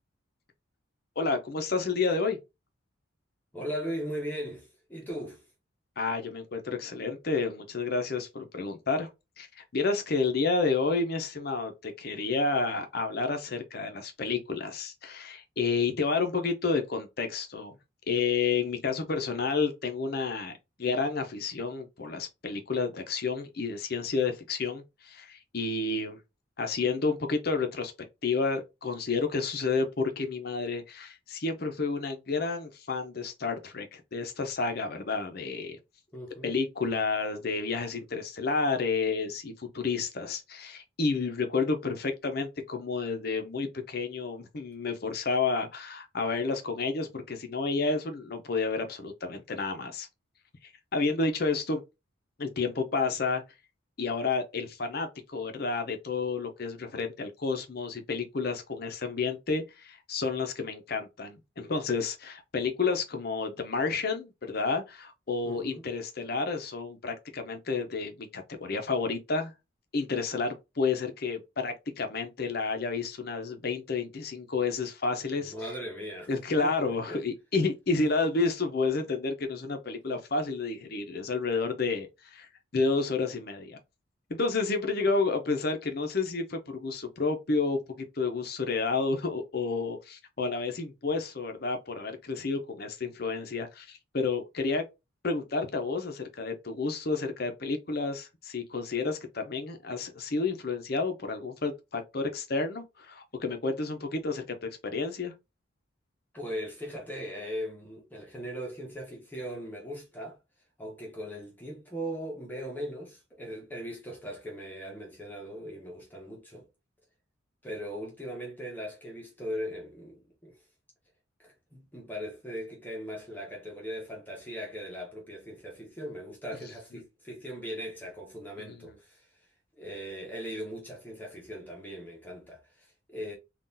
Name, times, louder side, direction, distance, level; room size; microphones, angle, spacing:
voice 1, 1.2-2.4 6.0-9.1 9.4-17.8 18.1-20.5 20.8-26.2 26.6-27.9 28.2-35.8 36.4-50.1 50.6-51.8 52.4-53.4 54.0-69.5 69.9-75.5 76.3-83.8 84.3-94.9 95.2-105.3 128.6-128.8, left 4 dB, 50° left, 0.6 m, -30 dB
voice 2, 3.5-5.5 36.1-36.5 65.4-65.8 75.4-76.3 76.6-77.2 106.3-110.4 110.8-116.7 117.6-120.6 121.4-129.5 129.8-133.4, equal, 10° left, 0.8 m, -39 dB
3.7 x 2.4 x 2.6 m
head